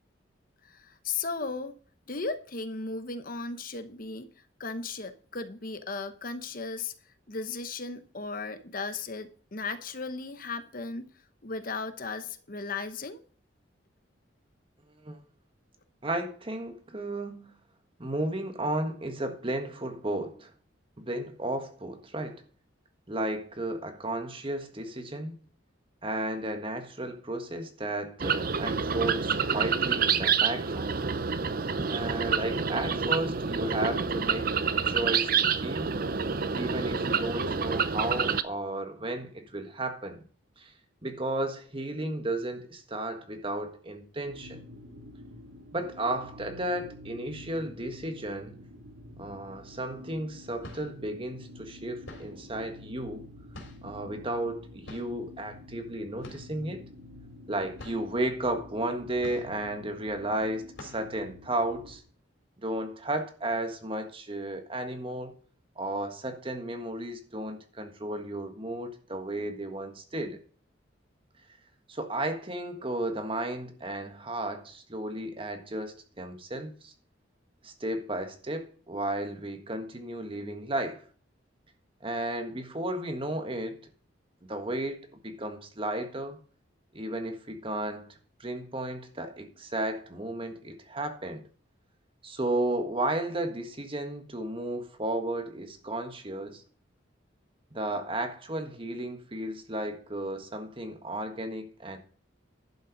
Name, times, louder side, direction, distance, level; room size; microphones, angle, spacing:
voice 1, 0.6-1.8 2.1-4.3 4.6-6.9 7.3-11.1 11.4-13.2, left 4 dB, 45° left, 1.0 m, -36 dB
voice 2, 16.0-17.5 18.0-20.5 21.0-22.4 23.1-25.4 26.0-31.0 31.9-35.9 36.5-40.2 40.6-40.7 41.0-44.6 45.7-48.6 49.2-53.3 53.8-56.8 57.5-62.0 62.6-65.4 65.7-70.4 71.9-76.9 77.6-81.0 82.0-83.9 84.5-85.0 85.2-86.4 86.9-88.1 88.4-91.5 92.2-96.6 97.7-102.0, right 1 dB, 25° right, 1.5 m, -33 dB
sound 1, 28.2-38.4, right 6 dB, 50° right, 0.6 m, -28 dB
sound 2, 44.2-62.0, left 1 dB, 90° right, 2.5 m, -48 dB
sound 3, 49.6-49.7 50.4-51.1 52.0-52.5 53.5-54.0 54.8-55.2 56.2-56.6 56.9-57.0 57.4-57.5 57.8-58.2 59.2-59.8 60.2-60.3 60.7-61.2, left 1 dB, 75° left, 3.7 m, -47 dB
11.0 x 7.6 x 5.2 m
head